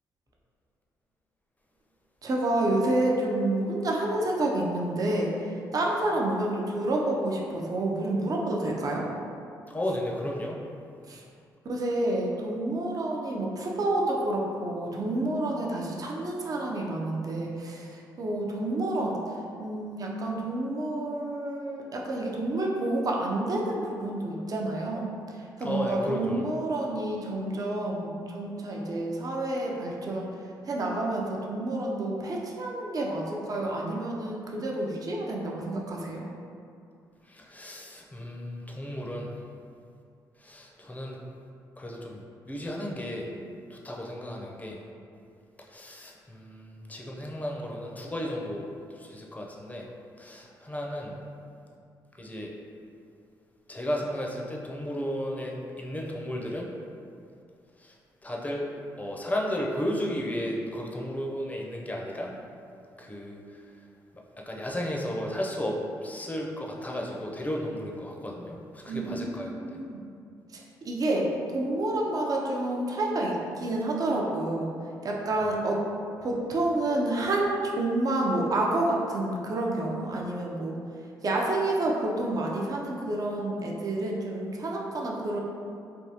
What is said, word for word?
제가 요새 좀 혼자 하는 생각이 있는데, 다른 사람 의견도 들어보고 싶어서 뭐 좀 물어봐도 될까요? 어, 네네, 그럼요. 요새 동물원이 뭐 푸바오도 그렇고 동물원을 다시 찾는 사람이 많은데, 어, 동물원, 음, 약간 동물, 약간 이게 동물 보호가 안 되는 부분도 있잖아요. 그래서 어, 예, 뭔가 그럼요. 동물원이 점점, 점차 이제 사회 발전해 나가면서 동물원도 폐지하는 게 맞을까요? 아니면은 그대로 유지해야 된다고 생각하세요? 음, 동물은 저는 그래도 좀 유지하는 게 좋다고 생각하는 게, 음, 지금 생각난 거로는 두 가지 정도 들 수 있을 것 같은데, 하나는 이제 제가 생각했을 때 동물원에 있는 동물들은 다들 어, 사람들을 보여주기 위해 거기 동물원에 있는 게 아니라 그 약간 야생에서 살 수 없을 것 같아가지고 데려온 동물인 것 같거든요. 혹시 그게 맞을까요? 음, 근데? 이게 동물원마다 좀 차이가 있기는 하더라고요. 약간 어, 보통은 한 종만 뭐 악어 같은 그런 경우 아니면 뭐 야생에서 보통 많이 사는 그런 애들은 좀 사납거나 그런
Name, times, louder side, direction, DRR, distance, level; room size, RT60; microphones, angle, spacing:
voice 1, 2.2-5.3 5.7-9.0 11.1-11.2 11.6-19.2 19.6-25.1 25.6-30.3 30.7-36.2 68.9-70.0 70.5-74.7 75.0-75.8 76.2-80.8 81.2-85.4, right 2 dB, 45° right, -2 dB, 0.5 m, -29 dB
voice 2, 9.7-10.6 25.6-26.4 37.3-39.3 40.4-41.2 41.8-43.3 43.7-44.8 45.7-49.9 50.2-51.1 52.2-52.5 53.7-56.7 57.8-57.9 58.2-58.7 59.0-62.3 63.0-63.4 64.5-69.8 75.4-75.5, equal, 20° left, -1 dB, 0.6 m, -34 dB
3.4 x 2.3 x 2.8 m, 2.4 s
supercardioid pair, 55°, 8 cm